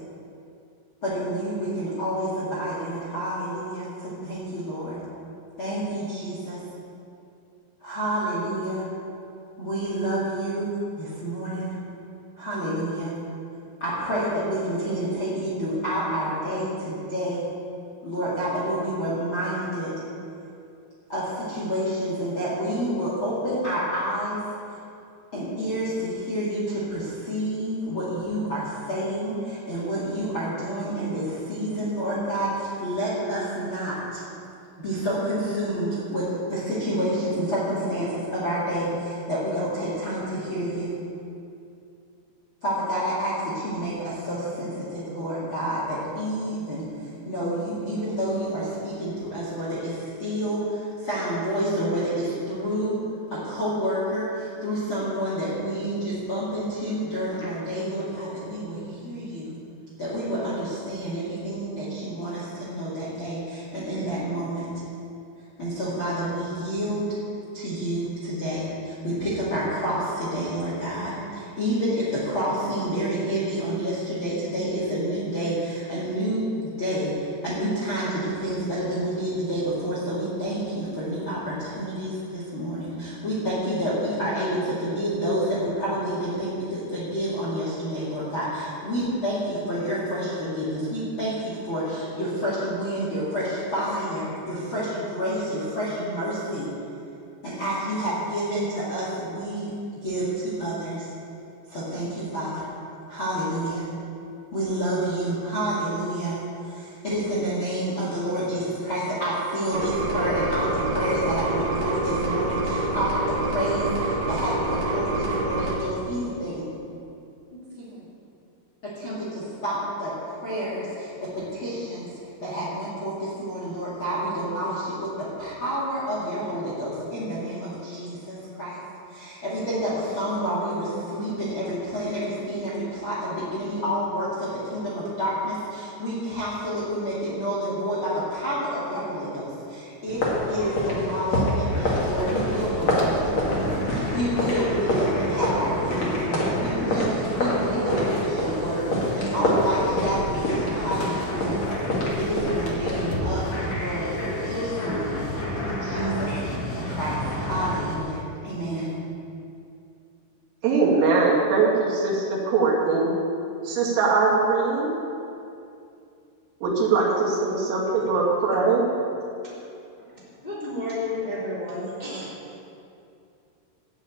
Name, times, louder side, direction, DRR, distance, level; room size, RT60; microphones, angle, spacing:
voice 1, 1.0-5.0 5.6-6.6 7.8-8.9 9.6-10.7 11.0-11.8 12.4-13.1 13.8-17.5 18.0-19.9 21.1-24.4 25.3-34.2 34.8-41.0 42.6-53.0 53.3-59.5 60.0-64.7 65.6-67.2 67.5-96.7 97.4-99.7 100.0-101.1 101.7-102.7 103.1-103.9 104.5-116.7 117.8-118.0 118.8-122.1 122.4-128.8 129.1-151.6 152.2-154.1 154.5-155.2 155.8-156.3 156.7-159.0, equal, 40° left, -8 dB, 1.8 m, -29 dB
sound 1, 109.7-115.7, right 2 dB, 55° right, 3.4 m, -26 dB
sound 2, 140.1-153.0, left 1 dB, 80° left, 1.1 m, -27 dB
sound 3, 141.7-158.0, left 1 dB, 65° left, 1.6 m, -31 dB
voice 2, 160.6-163.1 163.6-164.9 166.6-168.9, right 4 dB, 80° right, -3 dB, 4.5 m, -21 dB
voice 3, 170.4-172.3, left 2 dB, 10° left, -10 dB, 2.3 m, -31 dB
13.5 x 5.7 x 8.9 m, 2.6 s
omnidirectional pair, 6.0 m